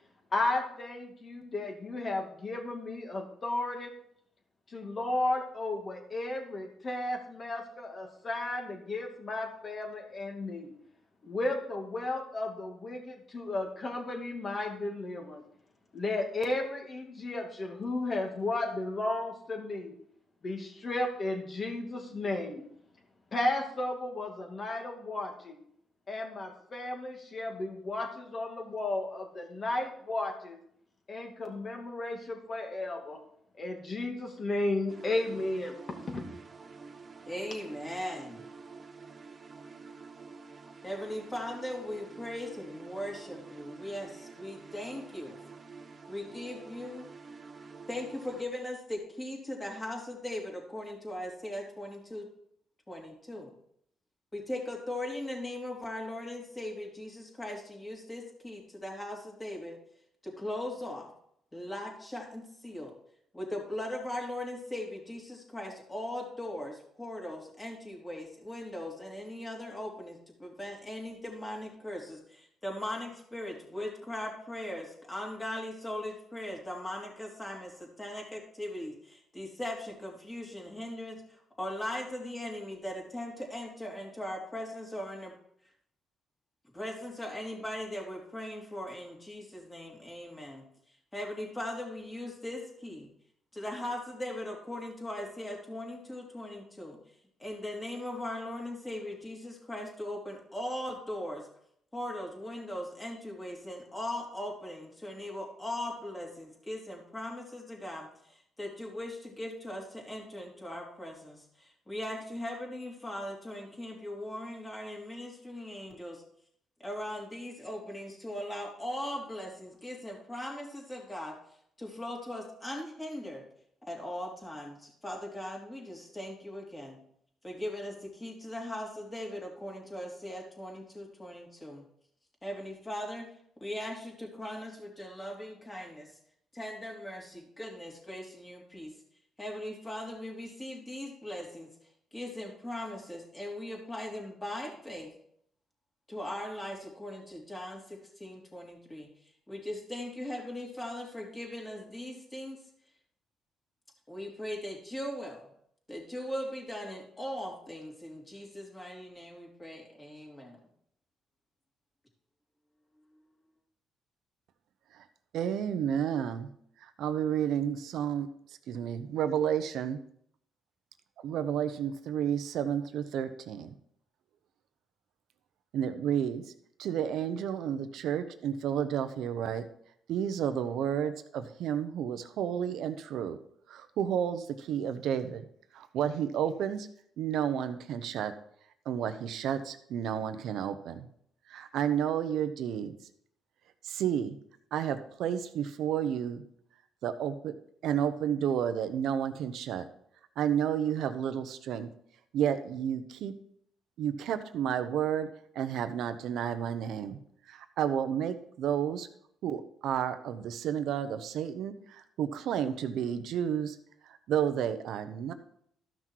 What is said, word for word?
I thank you that you have given me authority to lord over every taskmaster assigned against my family and me, with the wealth of the wicked to accompany my deliverance. Let every Egyptian who has what belongs to me be stripped in Jesus' name. Passover was a night of watching, and my family shall be watchers on the wall of the night watches in commemoration forever. In Jesus' name, amen. Amen. Heavenly Father, we praise and worship you. Yes, we thank you. We give you, thank you for giving us the key to the house of David according to Isaiah twenty-two twenty-two. We take authority in the name of our Lord and Savior Jesus Christ to use this key to the house of David to close off, lock, shut, and seal with the blood of our Lord and Savior Jesus Christ all doors, portals, entryways, windows, and any other openings to prevent any demonic curses, demonic spirits, witchcraft prayers, ungodly soulish prayers, demonic assignments, satanic activities, deception, confusion, hindrance, or lies of the enemy that attempt to enter into our presence or in the presence of anybody that we're praying for. In Jesus' name, amen. Heavenly Father, we use this key to the house of David according to Isaiah twenty-two twenty-two. In the name of our Lord and Savior Jesus Christ, to open all doors, portals, windows, entryways, and all openings to enable all blessings, gifts, and promises of God that you wish to give to us to enter into our presence. We ask you, Heavenly Father, to encamp your warring guard and ministering angels around these openings to allow all blessings, gifts, and promises of God to flow to us unhindered at all times. Father God, we just thank you again for giving us the key to the house of David according to Isaiah twenty-two twenty-two. Heavenly Father, we ask you to crown us with your loving kindness, tender mercy, goodness, grace, and your peace. Heavenly Father, we receive these blessings, gifts, and promises, and we apply them by faith to our lives according to John sixteen twenty-three. We just thank you, Heavenly Father, for giving us these things. We pray that your will, that your will be done in all things. In Jesus' mighty name we pray, amen. Amen. I'll be reading Psalm, excuse me, Revelation, Revelation three, seven through thirteen. And it reads, "To the angel in the church in Philadelphia write, these are the words of him who is holy and true, who holds the key of David. What he opens, no one can shut, and what he shuts, no one can open. I know your deeds. See, I have placed before you the open, an open door that no one can shut. I know you have little strength, yet you keep you kept my word and have not denied my name. I will make those who are of the synagogue of Satan, who claim to be Jews, though they are not,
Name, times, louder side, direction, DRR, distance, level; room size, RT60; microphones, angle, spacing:
voice 1, 0.3-3.9 4.7-10.7 11.2-15.4 15.9-19.9 20.4-22.6 23.3-25.6 26.1-30.6 31.1-33.2 33.6-36.3, left 2 dB, 40° left, 2 dB, 2.3 m, -34 dB
sound 1, 34.9-48.4, right 4 dB, 40° right, 1.0 m, -49 dB
voice 2, 37.3-38.5 40.8-45.4 46.1-47.0 47.9-52.3 52.9-53.6 54.3-59.8 60.2-61.1 61.5-62.9 63.3-85.3 86.7-90.6 91.1-93.1 93.5-97.0 97.4-101.5 101.9-116.2 116.8-121.4 121.8-123.4 123.9-127.0 127.4-131.8 132.4-133.3 133.6-136.1 136.5-138.9 139.4-141.7 142.1-145.1 146.1-149.1 149.5-152.6 154.1-155.4 155.9-160.6, left 1 dB, 15° left, 0 dB, 3.2 m, -39 dB
voice 3, 165.3-166.5 166.8-168.3 168.7-170.0 171.2-173.7 175.7-176.4 176.8-179.6 180.1-183.4 183.7-185.4 185.7-186.9 187.2-188.3 188.9-191.1 191.5-192.9 193.8-194.4 194.7-196.4 197.0-197.5 197.8-199.9 200.4-201.9 202.3-203.3 204.0-205.3 205.5-207.2 207.5-209.1 209.4-213.8 214.3-215.3, right 9 dB, 80° right, 10 dB, 0.8 m, -31 dB
13.0 x 6.1 x 4.6 m, 0.69 s
cardioid pair, 90°, 0 cm